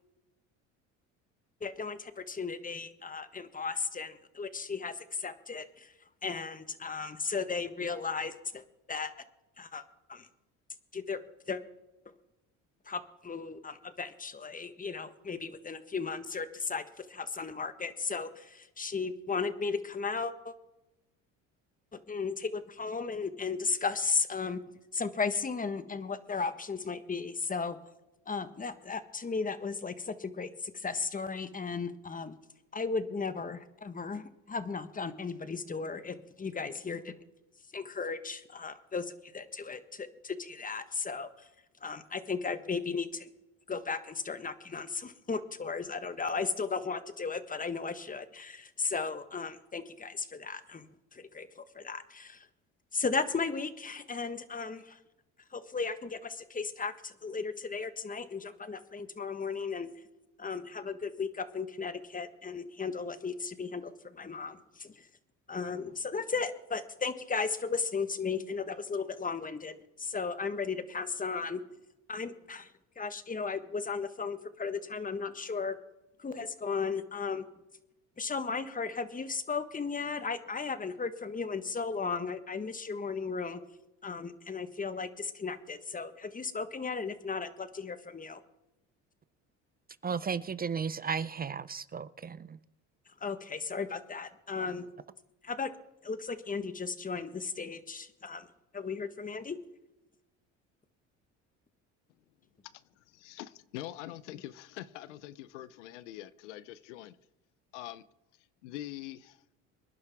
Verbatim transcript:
we had no opportunity uh, in Boston, which she has accepted. And um, so they realized that um, they're, they're probably um, eventually, you know, maybe within a few months, or decide to put the house on the market. So she wanted me to come out and take a look home and, and discuss um, some pricing and, and what their options might be. So uh, that, that to me, that was like such a great success story. And um, I would never, ever have knocked on anybody's door if you guys here didn't encourage uh, those of you that do it to, to do that. So um, I think I maybe need to go back and start knocking on some more doors. I don't know. I still don't want to do it, but I know I should. So um, thank you guys for that. I'm pretty grateful for that. So that's my week. And um, hopefully I can get my suitcase packed later today or tonight and jump on that plane tomorrow morning and um, have a good week up in Connecticut and handle what needs to be handled for my mom. Um, so that's it. But thank you guys for listening to me. I know that was a little bit long-winded. So I'm ready to pass on. I'm, gosh, you know, I was on the phone for part of the time. I'm not sure who has gone. Um, Michelle Meinhardt, have you spoken yet? I, I haven't heard from you in so long. I, I miss your morning room, um, and I feel like disconnected. So have you spoken yet? And if not, I'd love to hear from you. Well, thank you, Denise. I have spoken. Okay, sorry about that. Um, how about, it looks like Andy just joined the stage. Um, have we heard from Andy? No, I don't think you've, I don't think you've heard from Andy yet, because I just joined. Um, the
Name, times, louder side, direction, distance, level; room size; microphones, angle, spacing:
voice 1, 1.6-5.9 6.2-9.1 9.6-9.8 10.1-10.3 10.9-11.2 11.5-11.6 12.8-20.5 22.1-24.6 24.9-27.8 28.3-32.3 32.7-37.1 37.7-41.5 41.8-43.3 43.7-52.5 52.9-55.0 55.5-59.9 60.4-65.1 65.5-71.6 72.1-72.7 73.0-75.8 76.2-77.5 78.2-83.6 84.0-88.4 93.2-94.9 95.4-95.7 96.0-98.5 98.7-99.6, left 5 dB, 25° left, 1.4 m, -35 dB
voice 2, 90.0-92.6, right 6 dB, 25° right, 0.6 m, -34 dB
voice 3, 102.7-107.2 107.7-108.0 108.6-109.4, left 14 dB, 90° left, 0.7 m, -44 dB
25.5 x 11.0 x 3.6 m
hypercardioid pair, 70°, 35 cm